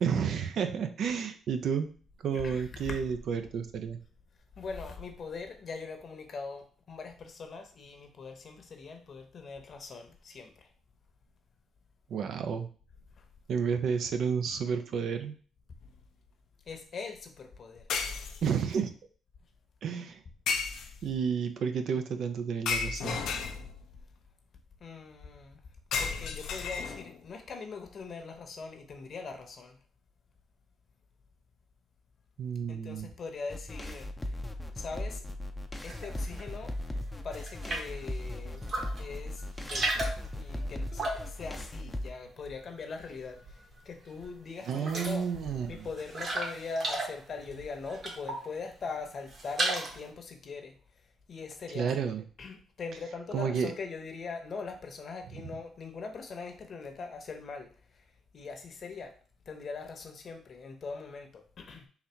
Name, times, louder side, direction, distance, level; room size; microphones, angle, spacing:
voice 1, 0.0-1.9 2.2-4.0 12.1-12.7 13.5-15.3 18.4-18.9 19.8-20.2 21.0-23.2 32.4-33.1 44.7-45.9 51.7-52.2 53.3-53.7, right 6 dB, 70° right, 0.6 m, -31 dB
voice 2, 2.3-3.1 4.6-10.7 13.2-13.3 16.7-17.8 24.8-25.6 26.0-29.8 32.7-34.4 34.7-35.2 35.8-36.8 37.2-38.7 39.0-45.3 45.7-50.8 51.3-52.1 52.4-58.1 58.3-59.2 59.5-61.9, left 4 dB, 50° left, 1.0 m, -41 dB
sound 1, 15.8-16.0 17.9-18.7 20.5-21.2 22.7-23.9 25.9-27.2, left 5 dB, 80° left, 0.6 m, -33 dB
sound 2, 33.5-42.1, left 1 dB, 10° left, 0.6 m, -38 dB
sound 3, 35.8-36.5 36.8-38.0 38.5-39.1 39.4-42.8 43.1-43.8 44.1-44.2 44.6-48.6 49.0-50.1, right 2 dB, 50° right, 1.5 m, -36 dB
4.0 x 2.7 x 4.4 m
cardioid pair, 90°, 0 cm